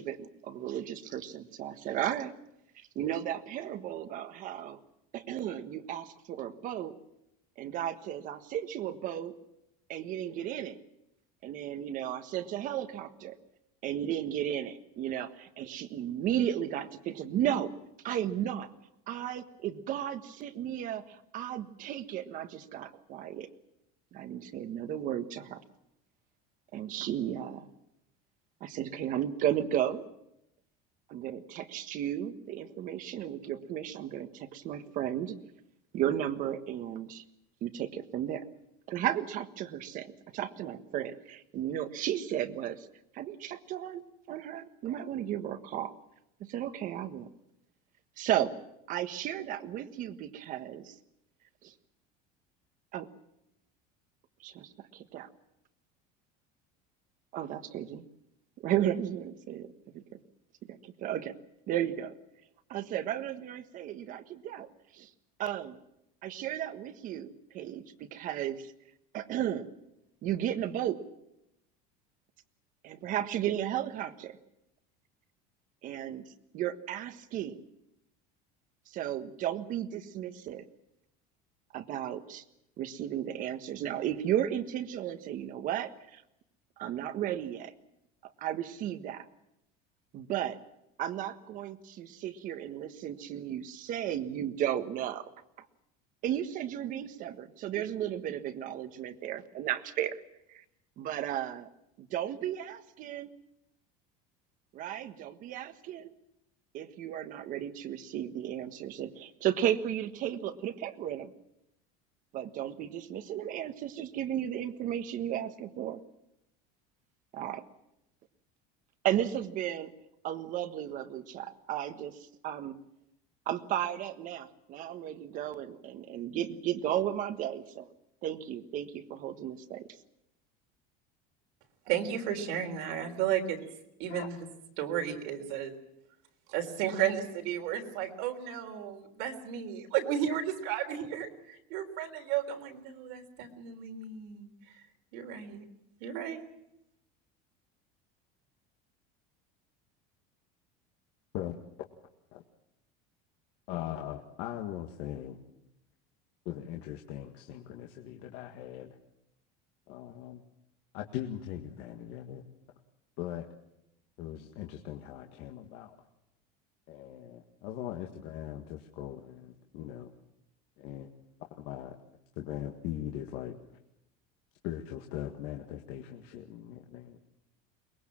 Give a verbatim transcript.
a religious person. So I said, all right, you know that parable about how you ask for a boat and God says, I sent you a boat and you didn't get in it. And then, you know, I sent a helicopter and you didn't get in it, you know. And she immediately got defensive. No, I am not. I, if God sent me a, I'd take it. And I just got quiet. I didn't say another word to her. And she, uh, I said, okay, I'm going to go. I'm going to text you the information. And with your permission, I'm going to text my friend your number and you take it from there. And I haven't talked to her since. I talked to my friend. And you know what she said was, have you checked on, on her? You might want to give her a call. I said, okay, I will. So I share that with you because, oh, she must have got kicked out. Oh, that's crazy. Right when I was going to say it, I think she got kicked out. Okay, there you go. I said, right when I was going to say it, you got kicked out. Um, I share that with you, Paige, because you get in a boat and perhaps you're getting a helicopter and you're asking. So don't be dismissive about receiving the answers. Now, if you're intentional and say, you know what, I'm not ready yet, I receive that. But I'm not going to sit here and listen to you say you don't know. And you said you were being stubborn. So there's a little bit of acknowledgement there, and that's fair. But uh, don't be asking, right? Don't be asking if you are not ready to receive the answers. And it's okay for you to table it, put a pepper in them. But don't be dismissing them ancestors giving you the information you're asking for. All right. And this has been a lovely, lovely chat. I just, um, I'm fired up now. Now I'm ready to go and, and, and get, get going with my day. So thank you. Thank you for holding the space. Thank you for sharing that. I feel like it's, even the story is a, a synchronicity where it's like, oh no, that's me. Like when you were describing your, your friend at yoga, I'm like, no, that's definitely me. You're right. You're right. Uh, I will say it was an interesting synchronicity that I had. Um, I didn't take advantage of it, but it was interesting how it came about. And I was on Instagram just scrolling, you know, and my Instagram feed is like spiritual stuff, manifestation shit and everything.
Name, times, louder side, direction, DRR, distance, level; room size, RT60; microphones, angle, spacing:
voice 1, 0.0-2.3 2.7-4.8 5.1-7.0 7.6-9.3 9.9-10.8 11.4-13.3 13.8-17.7 18.0-18.7 19.1-23.5 24.1-25.6 26.7-27.7 28.6-30.1 31.1-35.4 35.9-37.2 37.6-38.5 38.9-42.9 43.1-45.9 46.4-47.3 48.2-48.6 48.9-50.9 51.6-51.7 52.9-53.1 54.4-55.3 57.3-58.0 58.6-60.2 60.6-61.4 61.7-62.2 62.7-65.1 65.4-65.8 66.2-68.7 69.1-69.7 70.2-71.0 72.8-74.4 75.8-77.6 78.9-80.6 81.7-82.4 82.8-86.2 86.8-87.7 88.2-89.3 90.1-90.6 91.0-95.3 95.6-95.7 96.2-100.2 100.5-100.6 101.0-101.7 102.0-103.3 104.7-106.1 106.7-111.3 112.3-116.0 117.3-117.6 119.0-119.9 120.2-122.8 123.5-127.9 128.2-130.0, right 11 dB, 45° right, 11 dB, 1.5 m, -34 dB
voice 2, 131.9-133.6 134.0-134.3 134.8-135.8 136.5-144.8 145.1-145.6 146.0-146.5, right 9 dB, 70° right, 5 dB, 3.8 m, -33 dB
voice 3, 153.7-155.4 156.5-159.0 159.9-160.4 160.9-162.5 163.2-163.5 164.2-166.0 166.9-170.1 170.8-171.1 171.6-171.9 172.4-173.6 174.6-177.2, left 11 dB, 65° left, 2 dB, 1.9 m, -40 dB
23.0 x 21.5 x 7.5 m, 0.83 s
cardioid pair, 155°, 19 cm